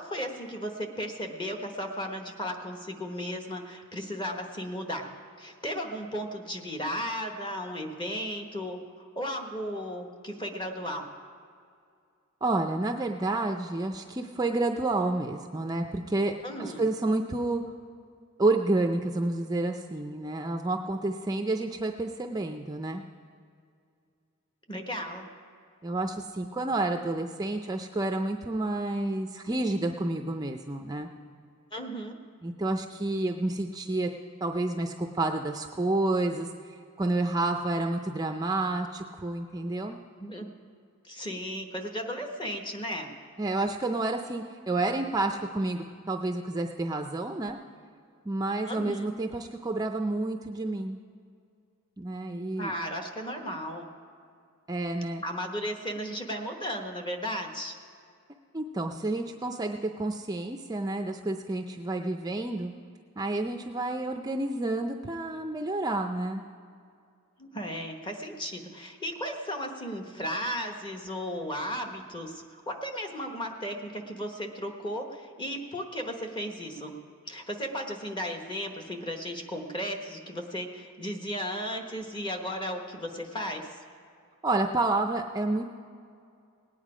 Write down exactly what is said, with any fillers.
Foi assim que você percebeu que a sua forma de falar consigo mesma precisava, assim, mudar? Teve algum ponto de virada, um evento ou algo que foi gradual? Olha, na verdade, acho que foi gradual mesmo, né, porque as Hum, coisas são muito orgânicas, vamos dizer assim, né, elas vão acontecendo e a gente vai percebendo, né. legal. Eu acho assim, quando eu era adolescente, eu acho que eu era muito mais rígida comigo mesmo, né. Uhum, Então acho que eu me sentia talvez mais culpada das coisas, quando eu errava era muito dramático, entendeu? hum. Sim, coisa de adolescente, né? É, eu acho que eu não era assim, eu era empática comigo, talvez eu quisesse ter razão, né, mas ao mesmo Uhum. tempo acho que eu cobrava muito de mim, né, e Ah, eu acho que é normal. é, né. Amadurecendo a gente vai mudando, não é verdade? Então, se a gente consegue ter consciência, né, das coisas que a gente vai vivendo, aí a gente vai organizando para melhorar, né. É, faz sentido. E quais são, assim, frases ou hábitos, ou até mesmo alguma técnica que você trocou e por que você fez isso? Você pode, assim, dar exemplos, assim, pra gente concretos, o que você dizia antes e agora o que você faz? Olha, a palavra é muito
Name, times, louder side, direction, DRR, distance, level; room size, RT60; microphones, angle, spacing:
voice 1, 0.0-5.1 5.4-11.1 16.4-16.8 24.7-25.3 31.7-32.2 40.2-40.5 41.1-43.1 48.7-49.1 52.6-53.9 55.2-57.7 67.4-76.9 77.3-83.7, equal, 20° left, 3 dB, 1.1 m, -35 dB
voice 2, 12.4-16.3 16.6-17.6 18.4-23.0 25.8-31.1 32.4-34.1 34.4-36.5 37.0-40.0 43.4-47.6 48.3-51.0 52.0-52.7 54.7-55.2 58.5-62.7 63.2-66.4 84.4-85.6, right 2 dB, 15° right, 4 dB, 0.4 m, -29 dB
18.5 x 9.2 x 4.9 m, 2.3 s
head